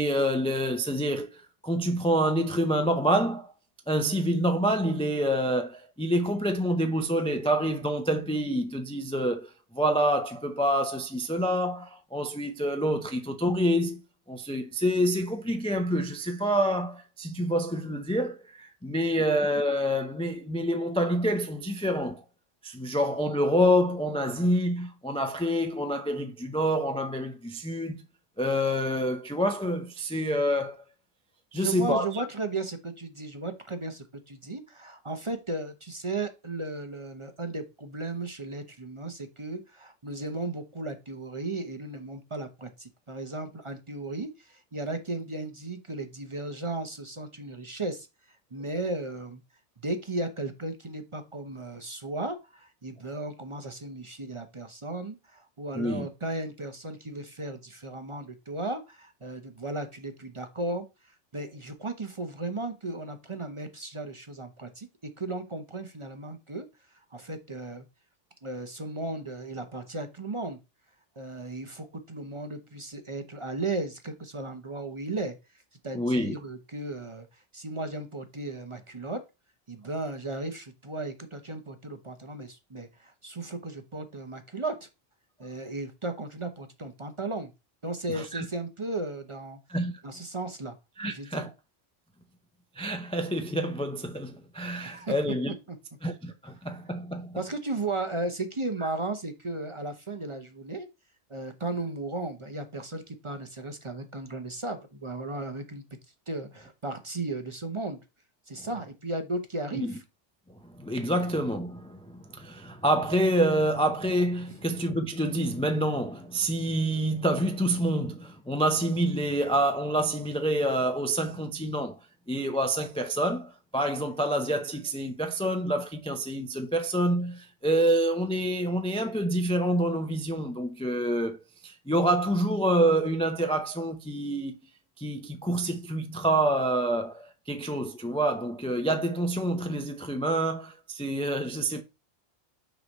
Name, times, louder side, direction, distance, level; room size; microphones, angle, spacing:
voice 1, 0.0-3.5 3.9-14.0 14.3-22.2 22.6-28.0 28.4-30.8 31.5-32.2 55.7-56.1 75.9-76.3 88.1-88.4 89.7-89.9 91.0-91.5 92.8-95.5 96.0-97.4 109.7-110.0 110.6-122.0 122.3-131.4 131.6-134.6 135.0-141.8, right 1 dB, 10° left, 0.4 m, -27 dB
voice 2, 31.5-48.1 48.5-49.4 49.8-60.8 61.3-64.9 65.2-66.7 67.1-67.9 68.4-70.6 71.2-75.4 75.8-79.2 79.7-84.9 85.4-87.5 87.8-89.6 90.0-90.7 91.0-91.5 94.8-95.1 95.7-95.8 97.4-100.9 101.3-105.8 106.3-108.0 108.5-110.0, right 2 dB, 30° right, 0.7 m, -35 dB
6.1 x 3.2 x 5.3 m
omnidirectional pair, 1.2 m